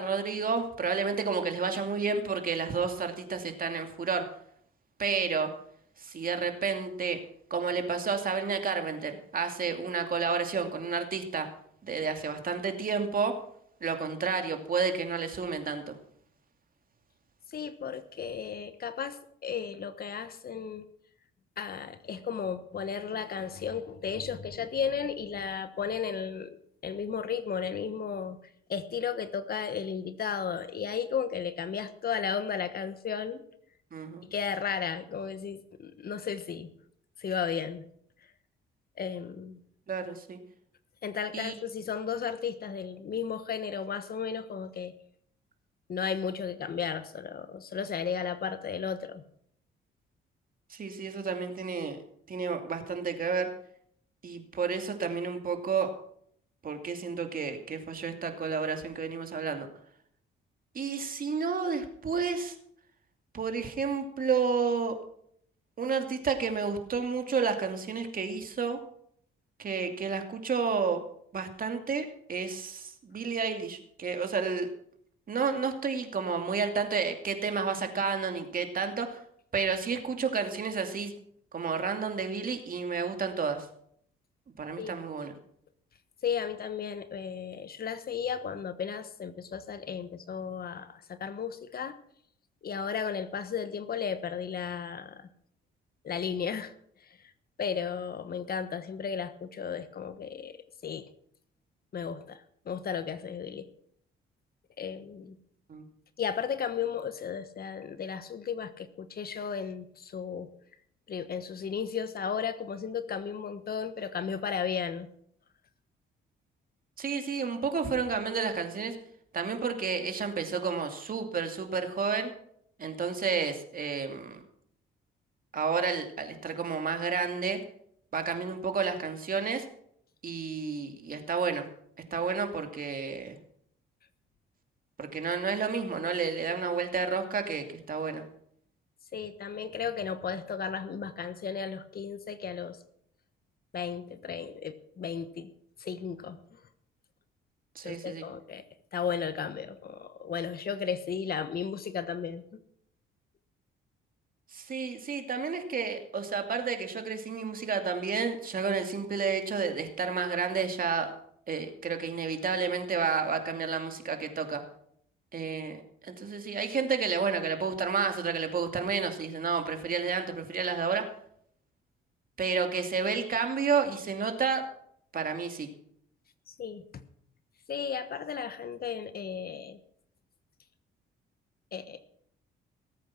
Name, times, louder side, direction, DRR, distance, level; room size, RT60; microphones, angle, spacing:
voice 1, 0.0-4.3 5.0-5.5 6.0-7.2 7.5-11.5 11.8-13.4 13.8-16.0 33.9-34.3 39.9-40.4 41.3-41.5 50.7-52.0 52.3-53.5 54.2-55.9 56.6-59.7 60.7-62.5 63.3-65.0 65.8-68.8 69.6-71.0 71.3-74.7 75.3-79.2 79.5-81.1 81.5-83.7 84.6-85.3 105.7-105.8 117.0-118.9 119.3-122.3 122.8-124.4 125.5-127.6 128.1-129.7 130.2-131.6 132.1-133.4 135.0-138.2 147.7-148.2 154.5-161.1 161.5-164.6 165.3-171.1 172.4-174.7 175.1-175.7, right 5 dB, 45° right, 6 dB, 2.6 m, -31 dB
voice 2, 17.5-20.8 21.6-26.6 26.8-28.4 28.7-33.4 34.3-36.7 37.2-37.8 39.0-39.6 41.0-44.9 45.9-49.2 84.8-85.0 86.2-91.9 92.6-95.3 96.0-96.7 97.6-100.6 100.8-101.1 101.9-103.7 104.8-105.4 106.2-110.5 111.1-115.1 139.1-142.8 143.7-145.5 145.8-146.4 147.8-148.6 148.9-152.6 176.5-177.0 177.7-179.8 181.7-182.1, left 7 dB, 50° left, 12 dB, 1.3 m, -34 dB
18.5 x 8.5 x 6.0 m, 0.65 s
cardioid pair, 90°, 20 cm